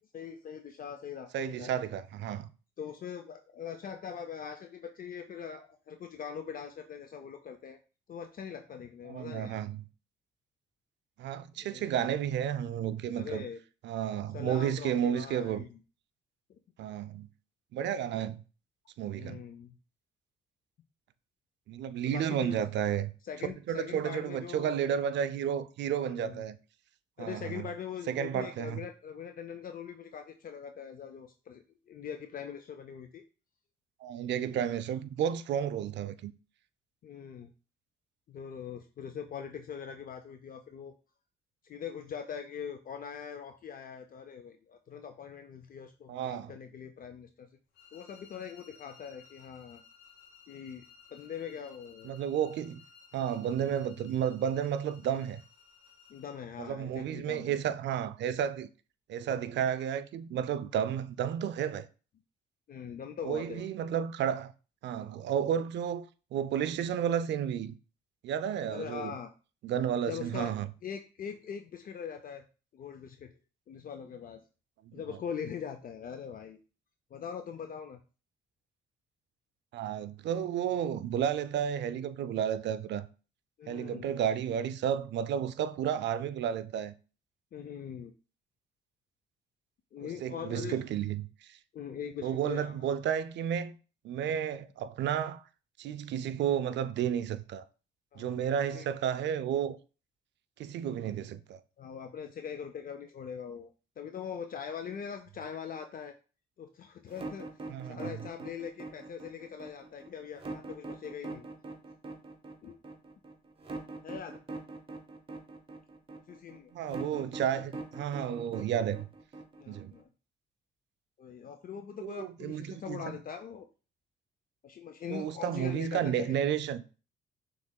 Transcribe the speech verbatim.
सही सही दिशा सही रास्ता सही दिशा दिखाए। हाँ तो उसमें अच्छा लगता है। आजकल के बच्चे ये फिर हर कुछ गानों पे डांस करते हैं जैसा वो लोग करते हैं, तो वो अच्छा नहीं लगता देखने में, मजा नहीं हाँ आता। हाँ हाँ, अच्छे अच्छे हम्म, गाने भी हैं हम लोग के अरे मतलब। हाँ सलाम मूवीज के रॉकी मूवीज के वो। भाई। हाँ बढ़िया गाना है उस मूवी का। हम्म मतलब लीडर बाकी बन फिर जाता है। छोटे सेकंड छोटे सेकंड छोटे पार्ट छोटे में जो, बच्चों का लीडर बन जाए, हीरो हीरो बन जाता है। हम्म, अरे हाँ हाँ। सेकंड पार्ट में वो सेकंड उसमें पार्ट पे हाँ। रवीना रवीना टंडन का रोल भी मुझे काफी अच्छा लगा था, एज जो प्रे- इंडिया की प्राइम मिनिस्टर बनी हुई थी। हाँ, इंडिया के प्राइम मिनिस्टर बहुत स्ट्रॉन्ग रोल था बाकी। हम्म तो फिर उसमें पॉलिटिक्स वगैरह की बात हुई थी, और फिर वो सीधे घुस जाता है कि कौन आया है, रॉकी आया है, तो अरे भाई तुरंत अपॉइंटमेंट मिलती है उसको बात हाँ करने के लिए प्राइम मिनिस्टर से। तो वो सब भी थोड़ा एक वो दिखाता है कि हाँ कि बंदे में क्या वो मतलब वो कि हाँ बंदे में बत- म- बंदे में मतलब दम है। दम है, मतलब हाँ एग्जैक्टली मूवीज में दम है। ऐसा हाँ ऐसा दि, ऐसा दिखाया गया है कि मतलब दम दम तो है भाई। हम्म दम तो कोई बहुत है। भी मतलब खड़ा। हाँ और और जो वो पुलिस स्टेशन वाला सीन भी याद आया, अरे जो हाँ, गन वाला जब सीन। उसका हाँ हाँ एक एक एक बिस्किट रह जाता है, गोल्ड बिस्किट पुलिस वालों के पास, जब हाँ उसको वो लेने जाता है, अरे भाई बताओ ना, तुम बताओ ना। हाँ, तो वो बुला लेता है, हेलीकॉप्टर बुला लेता है पूरा। हम्म हेलीकॉप्टर गाड़ी वाड़ी सब मतलब उसका पूरा आर्मी बुला लेता है हम्म नहीं, उस एक और अरे बिस्किट के लिए। हम्म, एक वो बिस्किट के बोल लिए, रहा हाँ। बोलता है कि मैं मैं अपना चीज किसी को मतलब दे नहीं सकता। जो हाँ मेरा अपने, हिस्सा का है वो किसी को भी नहीं दे सकता। हाँ वो अपने अच्छे का एक रुपए का भी नहीं छोड़ेगा वो। तभी तो वो चाय वाली में ना, चाय वाला आता है तो तो तुरंत सारा हाँ हिसाब ले लेके पैसे वैसे लेके चला जाता है कि अब यहाँ यहाँ पे कुछ बचेगा ही नहीं, है याद उसी सीन में। हाँ वो चाय। हाँ हाँ वो याद है मुझे। हाँ, वही, और फिर वो तो पूरा तो ये पुलिस स्टेशन सब मतलब उड़ा ऐसा देता है वो, मशीन मशीन वो उसका ऑक्सीजन मूवीज का लेकर के। नरेशन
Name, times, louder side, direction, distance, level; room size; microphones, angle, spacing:
voice 1, 0.1-1.7 2.8-7.8 8.1-9.6 11.6-11.9 13.1-13.6 14.3-15.8 16.5-16.6 19.1-19.8 22.1-22.6 23.2-25.0 26.1-26.4 27.2-33.2 37.0-37.5 38.3-40.9 41.6-47.5 47.9-49.8 50.5-50.9 51.1-52.1 56.1-57.6 62.7-63.7 68.7-69.3 70.1-70.5 70.8-72.4 72.7-73.3 73.7-74.4 74.9-76.6 77.1-78.0 83.6-84.2 87.5-88.1 89.9-90.8 91.7-92.7 98.1-98.9 101.8-106.1 106.6-107.5 107.9-111.4 112.6-112.8 114.0-114.4 116.3-116.7 119.6-120.1 121.2-123.6 124.6-126.5, left 7 dB, 45° left, 0.4 m, -42 dB
voice 2, 1.3-2.5 9.1-9.8 11.2-13.4 13.8-15.6 16.8-17.3 17.7-18.4 19.0-19.4 21.7-23.1 23.4-26.6 27.2-27.7 28.1-28.8 34.0-36.3 46.1-46.5 52.0-52.8 53.1-55.4 56.6-58.7 59.1-61.8 63.2-64.5 64.8-67.8 68.2-69.1 69.6-70.7 74.9-75.0 79.7-83.1 83.7-86.9 90.0-91.6 92.2-93.8 94.0-95.4 95.8-97.6 98.2-99.8 100.6-101.6 107.7-108.2 116.7-119.1 119.7-119.9 122.0-123.2 125.1-126.8, right 9 dB, 65° right, 0.4 m, -32 dB
sound 1, 47.7-56.5, left 6 dB, 75° left, 1.9 m, -58 dB
sound 2, 107.1-120.0, right 3 dB, 25° right, 0.9 m, -42 dB
6.2 x 3.1 x 2.2 m
cardioid pair, 90°, 20 cm